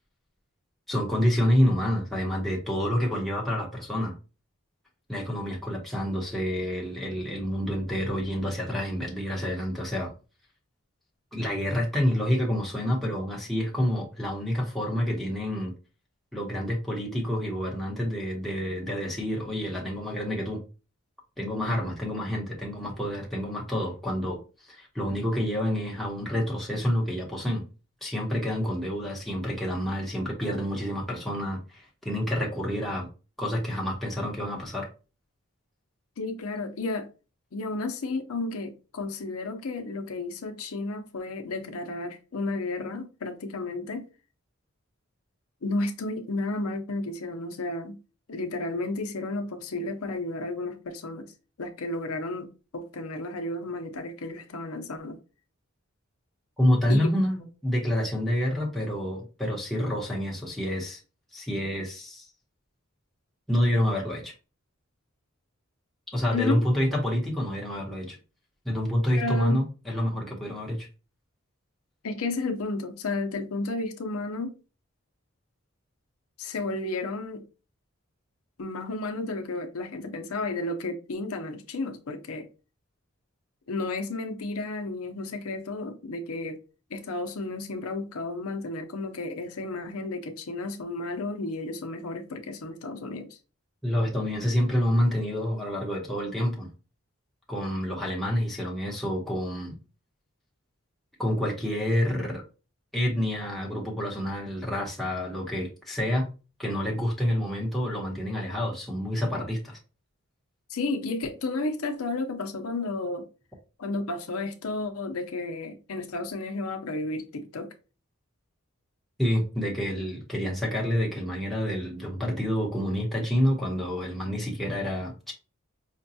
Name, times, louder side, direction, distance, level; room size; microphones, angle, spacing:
voice 1, 0.9-4.1 5.1-10.1 11.3-15.7 16.3-20.6 21.4-27.6 28.0-33.1 33.4-34.9 56.6-61.0 61.3-62.3 63.5-64.3 66.1-68.2 68.6-70.9 93.8-96.7 97.5-99.7 101.2-102.4 102.9-106.3 106.6-109.8 119.2-125.3, equal, ahead, 0.8 m, -28 dB
voice 2, 36.2-37.1 37.5-44.0 45.6-48.0 48.3-51.3 51.6-52.5 52.7-55.2 56.9-57.2 66.3-66.6 69.2-69.6 72.0-74.5 76.4-77.4 78.6-82.5 83.7-86.6 86.9-93.4 110.7-113.2 113.8-117.7, left 2 dB, 90° left, 0.6 m, -32 dB
5.0 x 2.2 x 2.7 m
head